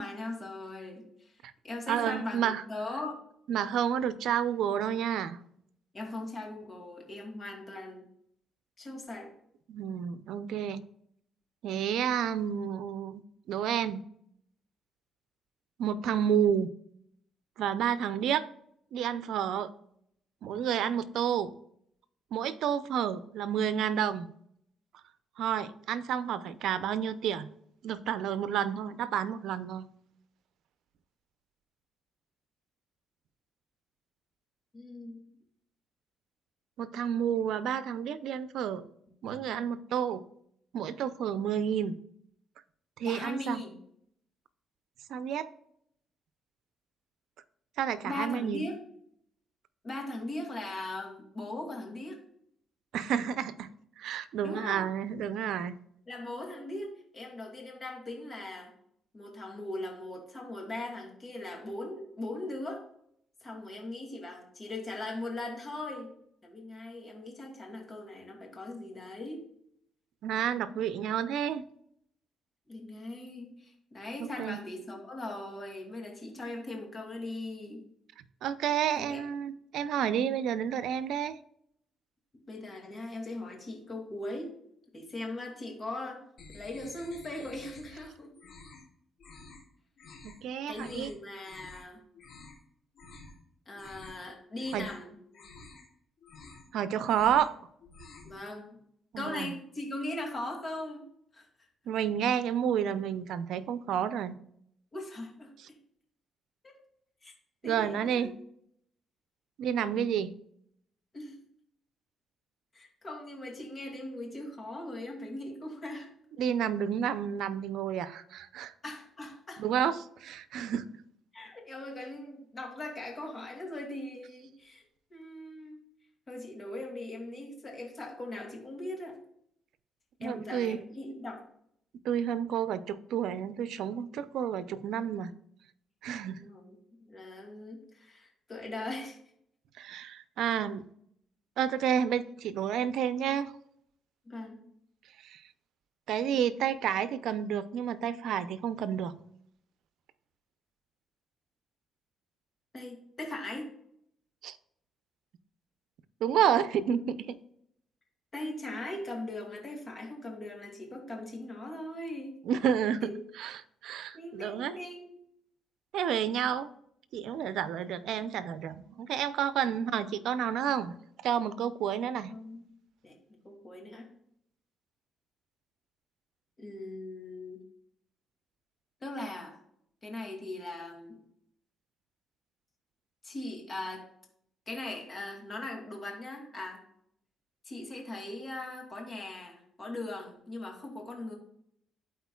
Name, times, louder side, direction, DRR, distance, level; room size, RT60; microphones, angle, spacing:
voice 1, 0.0-1.3 1.6-3.2 5.9-8.1 8.8-9.3 34.7-35.2 43.0-43.8 48.0-48.8 49.8-52.2 54.4-54.9 56.1-58.7 59.1-62.8 63.4-66.1 66.4-69.4 72.7-77.8 79.0-79.2 82.5-84.5 84.9-86.2 86.5-88.3 90.7-92.0 93.7-95.2 98.2-98.8 99.2-101.1 101.3-101.5 104.9-105.8 106.6-106.8 107.2-107.3 107.6-108.3 111.1-111.4 112.7-116.1 118.8-119.7 121.3-124.8 125.1-125.8 126.3-129.2 130.2-131.4 136.3-139.2 144.3-144.6 152.7-153.7 156.9-157.2 158.3-162.4 163.1-163.2 164.1-165.2 172.3-172.6 173.0-174.1 176.6-177.6 179.0-179.6 180.0-181.2 183.2-184.1 184.7-186.8 187.6-191.4, left 2 dB, 35° left, 1 dB, 2.4 m, -40 dB
voice 2, 1.9-2.6 3.5-5.4 9.7-10.8 11.6-13.2 13.5-14.0 15.8-16.7 17.6-18.5 18.9-19.7 20.4-21.5 22.3-24.3 25.4-27.5 27.8-29.9 36.8-38.8 39.2-40.3 40.7-42.0 43.0-43.6 45.1-45.5 47.8-48.7 52.9-53.7 54.0-55.8 70.2-71.6 74.4-74.6 78.4-81.4 90.2-91.1 94.7-94.9 96.7-97.5 99.1-99.5 101.9-104.4 107.6-108.3 109.6-110.4 116.4-118.7 119.6-120.9 130.2-130.8 132.0-135.3 136.0-136.4 139.8-140.9 141.6-143.5 145.2-145.4 146.1-149.1 154.4-154.6 156.2-157.2 162.5-164.8 165.9-166.7 167.1-170.9 171.2-172.4, right 9 dB, 80° right, 14 dB, 0.6 m, -30 dB
sound 1, 86.4-88.0 88.3-88.9 89.2-89.6 90.0-90.4 90.7-91.1 91.4-91.8 92.1-92.6 92.9-93.3 93.7-94.3 94.6-95.0 95.3-95.8 96.2-96.7 97.0-97.5 97.8-98.4, left 3 dB, 60° left, 2.7 m, -51 dB
12.5 x 4.5 x 2.3 m, 0.69 s
cardioid pair, 90°, 0 cm